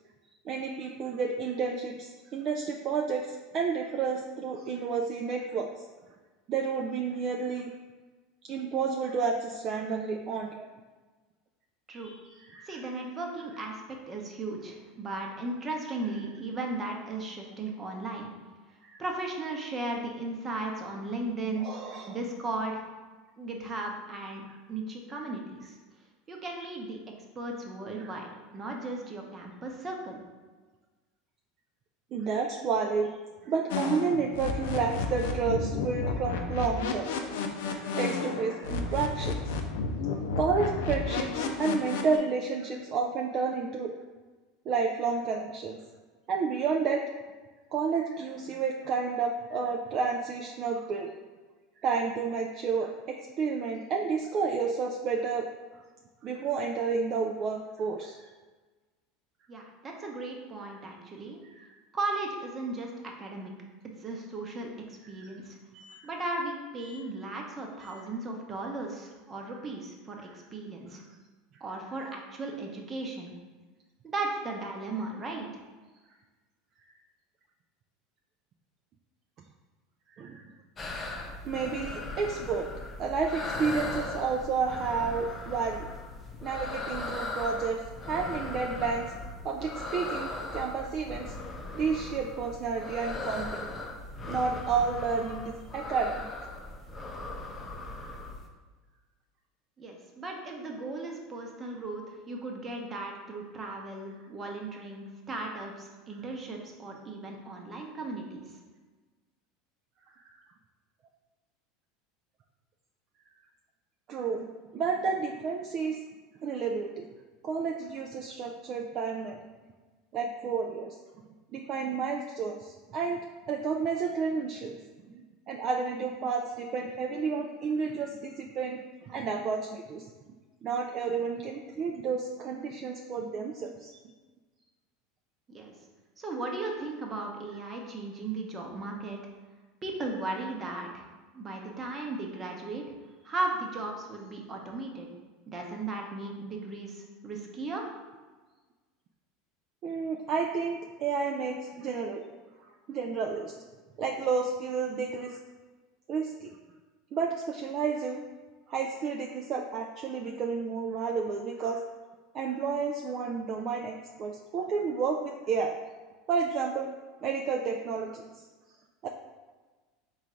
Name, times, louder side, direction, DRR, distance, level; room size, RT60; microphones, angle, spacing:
voice 1, 0.5-5.7 6.5-7.7 8.4-10.7 11.9-12.8 18.8-19.0 21.6-22.2 28.1-28.2 32.1-33.1 33.4-37.1 37.6-39.6 40.0-43.9 44.7-45.8 46.3-47.0 47.7-51.1 51.8-55.5 56.2-58.2 65.2-65.3 65.7-66.0 66.8-67.0 67.8-68.0 70.2-70.3 80.2-80.4 81.0-82.7 83.0-85.9 86.4-89.1 89.4-91.4 91.7-93.7 94.3-96.3 97.9-98.0 110.2-110.3 114.1-116.0 116.4-117.1 117.4-119.4 120.1-121.0 121.5-123.2 123.5-124.8 125.1-130.0 130.6-133.9 149.8-152.2 152.9-153.5 154.0-155.4 156.1-156.6 157.1-158.2 158.7-161.8 162.3-163.9 164.2-165.7 166.3-166.9 167.2-168.2 169.0-169.1, right 5 dB, 45° right, 1 dB, 0.3 m, -31 dB
voice 2, 12.6-18.3 19.0-21.7 22.1-22.9 23.4-24.4 24.7-25.7 26.3-27.0 27.3-28.3 28.5-30.2 59.5-61.4 61.9-63.5 64.0-65.6 66.0-71.0 71.6-73.3 74.0-75.5 99.8-108.5 135.5-135.7 136.2-139.2 139.8-141.1 141.3-142.8 143.2-145.1 145.5-147.8, right 2 dB, 30° right, 1 dB, 0.8 m, -36 dB
sound 1, 33.7-42.2, left 4 dB, 75° left, 0.4 m, -32 dB
sound 2, 80.8-98.5, left 2 dB, 25° left, 0.6 m, -38 dB
3.7 x 2.4 x 4.3 m, 1.3 s
hypercardioid pair, 90°, 0 cm